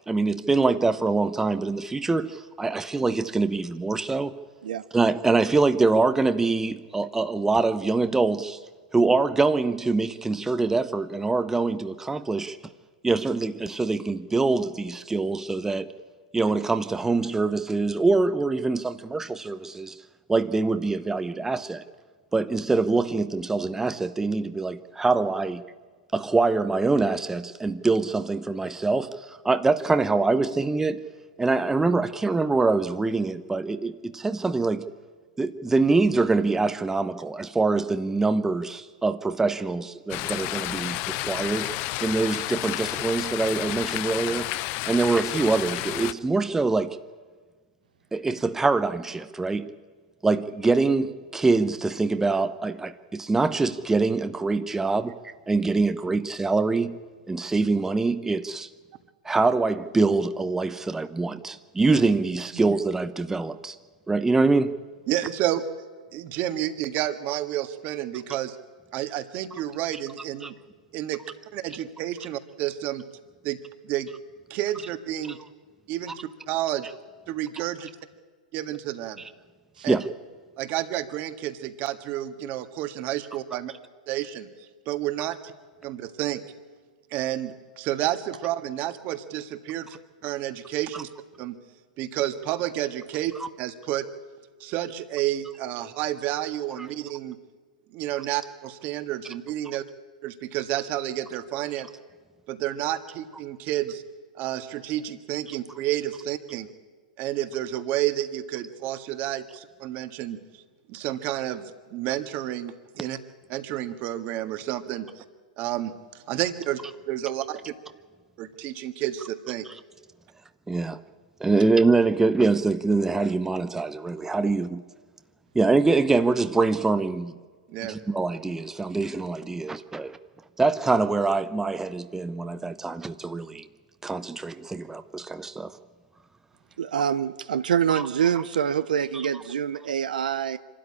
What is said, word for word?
I mean, it's been like that for a long time, but in the future, I, I feel like it's going to be even more so. Yeah. And I, and I feel like there are going to be a, a lot of young adults who are going to make a concerted effort and are going to accomplish, you know, certainly so they can build these skills so that, you know, when it comes to home services or, or even some commercial services, like they would be a valued asset. But instead of looking at themselves as an asset, they need to be like, how do I acquire my own assets and build something for myself? Uh, that's kind of how I was thinking it. And I, I remember, I can't remember where I was reading it, but it, it, it said something like the, the needs are going to be astronomical as far as the numbers of professionals that, that are going to be required in those different disciplines that I, I mentioned earlier. And there were a few others. It's more so like, it's the paradigm shift, right? Like getting kids to think about, like, I, it's not just getting a great job and getting a great salary and saving money. It's how do I build a life that I want using these skills that I've developed, right? You know what I mean? Yeah. So, Jim, you, you got my wheel spinning because I, I think you're right. In, in in the current educational system, the the kids are being, even through college, to regurgitate given to them. And yeah. Like I've got grandkids that got through, you know, a course in high school by memorization, but we're not teaching them to think. And so that's the problem. And that's what's disappeared from the current education system, because public education has put such a uh, high value on meeting, you know, national standards and meeting those standards because that's how they get their finance. But they're not teaching kids uh, strategic thinking, creative thinking. And if there's a way that you could foster that, someone mentioned some kind of mentoring in a mentoring program or something. Um, I think there's there's a lot to, for teaching kids to think. Yeah, and, and then it goes, you know, it's like, then how do you monetize it, right? Like how do you? Yeah, and again, again we're just brainstorming yeah. general ideas, foundational ideas, but that's kind of where I my head has been when I've had time to, to really concentrate and think about this kind of stuff. Um, I'm turning on Zoom, so hopefully I can get Zoom A I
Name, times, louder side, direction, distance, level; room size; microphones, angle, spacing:
voice 1, 0.1-4.4 4.9-8.6 8.9-12.6 13.0-15.9 16.3-19.9 20.3-21.8 22.3-25.6 26.1-31.0 31.4-34.8 35.4-41.7 42.0-44.5 44.8-47.0 48.1-49.7 50.2-57.0 57.3-58.7 59.2-63.8 64.1-64.8 70.4-70.5 79.9-80.1 120.7-121.0 121.4-124.8 125.5-127.3 127.8-130.2 130.6-133.7 134.0-135.8, right 3 dB, 10° right, 0.8 m, -24 dB
sound 1, 40.1-46.1, left 17 dB, 45° left, 0.6 m, -31 dB
voice 2, 65.1-65.6 66.1-68.6 68.9-70.5 70.9-71.2 71.5-73.0 73.4-73.6 73.8-74.1 74.5-75.4 75.9-76.2 76.5-76.9 77.3-77.9 78.5-79.2 79.8-79.9 80.6-83.7 84.1-85.5 85.8-86.4 87.1-91.1 91.4-91.6 92.0-93.3 93.6-94.1 94.6-97.4 97.9-99.8 100.2-101.9 102.5-104.0 104.4-106.7 107.2-110.4 110.9-113.2 113.5-115.2 115.6-116.8 117.1-117.7 118.4-119.6 127.7-128.0, right 13 dB, 45° right, 1.6 m, -30 dB
voice 3, 136.8-140.6, right 8 dB, 80° right, 0.7 m, -25 dB
25.0 x 13.0 x 9.9 m
hypercardioid pair, 110°, 4 cm